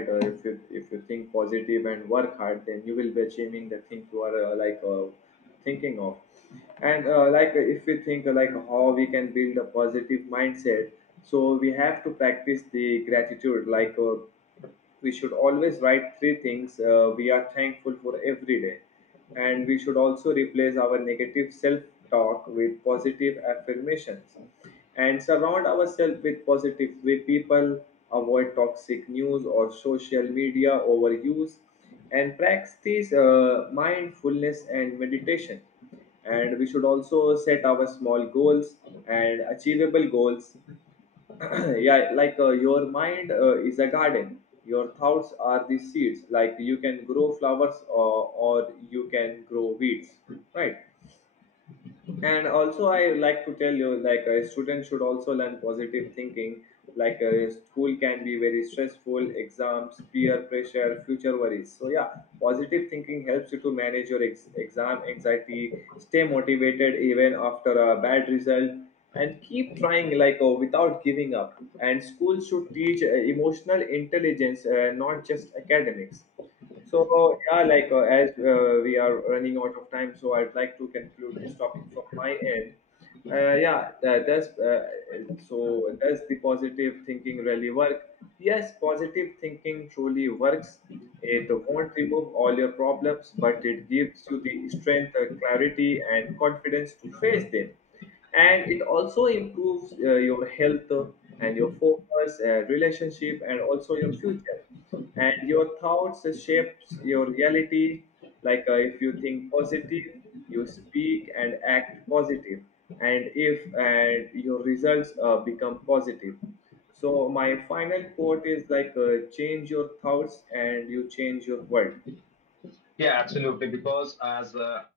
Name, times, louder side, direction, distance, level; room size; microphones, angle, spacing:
voice 1, 0.0-5.1 5.7-6.2 6.8-10.9 11.3-14.3 15.0-18.8 19.3-24.2 25.0-27.8 28.1-31.5 32.1-35.6 36.2-38.7 39.1-40.4 41.4-44.3 44.7-50.1 50.5-50.8 52.2-56.6 57.0-65.7 66.1-68.9 69.1-71.5 71.8-76.1 76.9-81.8 82.2-82.7 83.3-88.1 88.4-90.7 91.2-96.9 97.2-97.7 98.3-101.1 101.4-104.6 105.2-106.7 107.0-108.0 108.4-110.2 110.5-112.6 113.0-116.3 117.0-122.0, left 6 dB, 35° left, 0.5 m, -25 dB
voice 2, 41.3-41.6 52.0-52.3 60.2-60.3 60.8-60.9 65.9-66.0 69.7-69.8 76.7-76.8 81.3-81.6 82.1-82.2 83.2-83.3 85.3-85.4 85.6-85.7 91.4-91.5 93.4-93.5 94.7-94.8 96.2-96.3 97.2-97.4 101.0-101.1 101.6-101.7 104.0-104.2 104.9-105.2 106.5-106.6 109.6-109.7 110.5-110.6 112.9-113.0 118.2-118.3 122.6-122.7 123.0-124.9, left 5 dB, 65° left, 0.9 m, -32 dB
3.3 x 2.4 x 2.5 m
cardioid pair, 90°, 20 cm